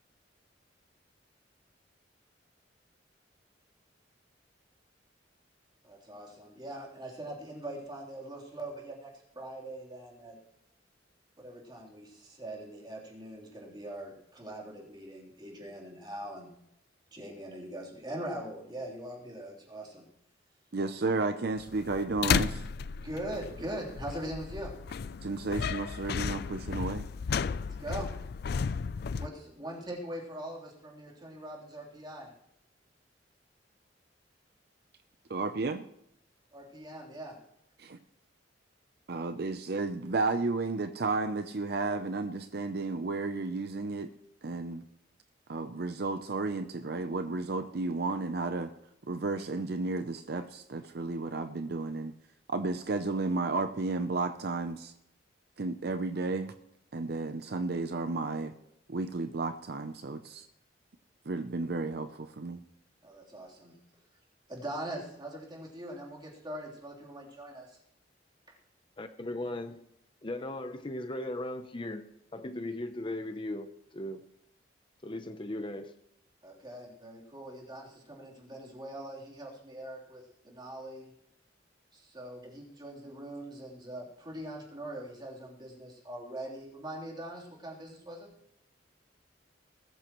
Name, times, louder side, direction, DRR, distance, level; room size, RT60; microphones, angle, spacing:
voice 1, 5.8-10.4 11.4-16.5 17.1-20.1 23.0-25.0 27.6-28.1 29.2-32.3 36.5-37.4 63.0-63.8 64.5-67.8 76.4-81.1 81.9-88.3, right 1 dB, 25° right, -3 dB, 3.5 m, -42 dB
voice 2, 20.7-22.7 25.2-27.1 35.3-35.8 37.8-38.0 39.1-44.1 44.4-44.8 45.5-48.7 49.1-52.1 52.5-54.9 55.6-56.5 56.9-58.5 58.9-60.5 61.3-62.6, right 3 dB, 55° right, 8 dB, 0.6 m, -33 dB
sound 1, 21.6-29.3, left 6 dB, 60° left, 0.4 m, -34 dB
voice 3, 69.0-69.9 70.2-72.1 72.3-74.2 75.0-75.9, left 1 dB, 25° left, 8 dB, 0.7 m, -37 dB
20.5 x 13.5 x 3.1 m, 0.77 s
head